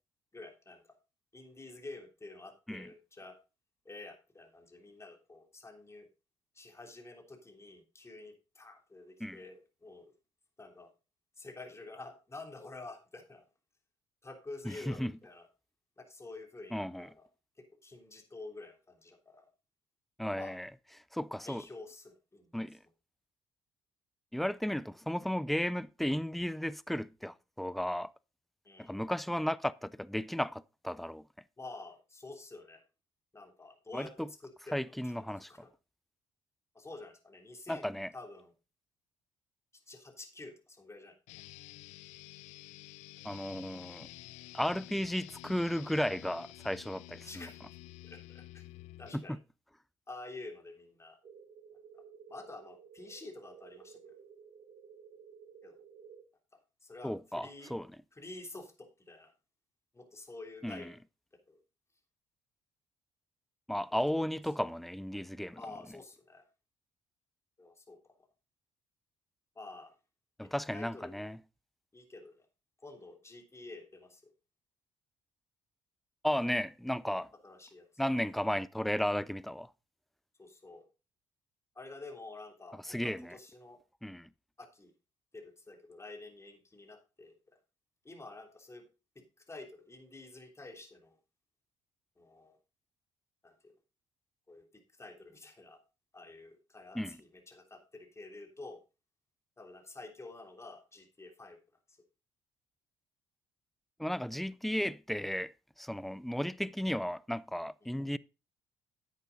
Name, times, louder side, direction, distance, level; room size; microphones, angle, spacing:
voice 1, 0.3-0.8 1.3-3.4 3.8-6.1 6.5-10.1 10.6-10.9 11.4-13.4 14.2-15.5 16.0-17.3 17.6-19.5 20.4-20.6 21.4-22.6 28.6-28.9 31.6-32.8 33.3-34.1 34.4-35.7 36.7-38.5 39.9-41.1 47.2-47.6 48.0-48.6 49.0-49.4 50.1-51.2 51.9-52.0 52.3-54.1 55.6-55.8 56.8-57.7 58.1-59.3 59.9-61.0 61.5-61.6 65.6-66.4 67.6-68.1 69.5-69.9 70.4-71.3 71.9-72.4 72.8-74.3 77.4-77.9 80.4-80.8 81.7-83.8 84.6-84.9 85.3-87.4 88.0-88.8 89.1-91.2 92.2-92.6 93.4-93.7 94.5-95.8 96.1-98.8 99.6-101.6 107.8-108.0, left 2 dB, 25° left, 3.2 m, -49 dB
voice 2, 14.6-15.1 16.7-17.1 20.2-20.7 21.1-21.6 22.5-22.8 24.3-28.1 28.8-31.3 33.9-34.3 34.7-35.5 37.7-38.1 43.2-44.1 44.5-47.5 49.1-49.4 57.0-57.9 60.6-60.9 63.7-65.6 70.4-71.4 76.2-77.3 78.0-79.7 82.7-83.4 84.0-84.3 96.9-97.2 104.0-105.5 105.8-108.2, equal, ahead, 0.5 m, -34 dB
sound 1, 41.3-49.3, left 17 dB, 75° left, 0.5 m, -50 dB
sound 2, 51.2-56.2, right 7 dB, 45° right, 1.6 m, -54 dB
10.5 x 8.2 x 3.9 m
hypercardioid pair, 55°, 12 cm